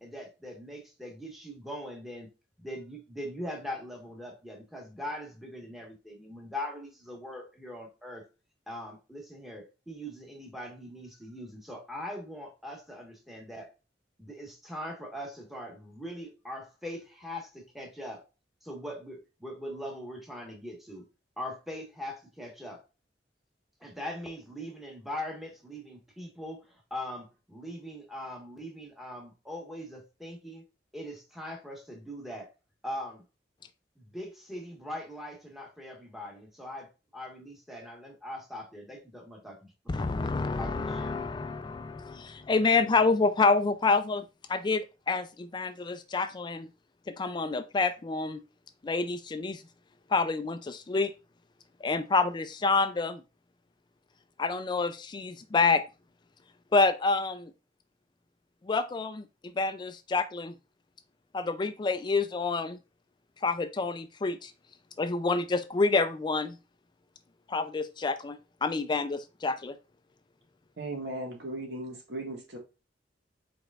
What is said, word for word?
and that that makes that gets you going, then then you then you have not leveled up yet, because God is bigger than everything. And when God releases a word here on earth, um, listen here, he uses anybody he needs to use. And so I want us to understand that it's time for us to start really, our faith has to catch up. So what we're, what level we're trying to get to, our faith has to catch up. And that means leaving environments, leaving people, um, leaving, um, leaving um, old ways of thinking. It is time for us to do that. Um, big city, bright lights are not for everybody. And so I, I released that, and I, I'll stop there. Thank you so much, Doctor Amen. Powerful, powerful, powerful. I did ask Evangelist Jacqueline to come on the platform. Ladies, Shanice probably went to sleep. And probably Shonda, I don't know if she's back. But um, welcome, Evangelist Jacqueline. Uh, the replay is on Prophet Tony Preach. If you want to just greet everyone, Prophetess Jacqueline. I mean, Evangelist Jacqueline. Amen. Greetings. Greetings to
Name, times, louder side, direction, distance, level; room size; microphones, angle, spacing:
voice 1, 0.0-2.3 2.6-8.2 8.7-13.7 14.2-18.2 18.6-21.0 21.4-22.8 23.8-30.6 30.9-32.5 32.8-33.2 34.0-39.7 40.0-41.2, left 1 dB, ahead, 1.3 m, -41 dB
voice 2, 39.9-46.7 47.1-48.4 48.8-49.6 50.1-51.1 51.8-53.2 54.4-55.8 56.7-57.5 58.7-60.6 61.3-62.8 63.4-64.5 65.0-66.6 67.5-69.8, left 4 dB, 25° left, 0.4 m, -28 dB
voice 3, 70.8-72.6, right 1 dB, 85° right, 1.7 m, -37 dB
5.0 x 4.3 x 2.4 m
head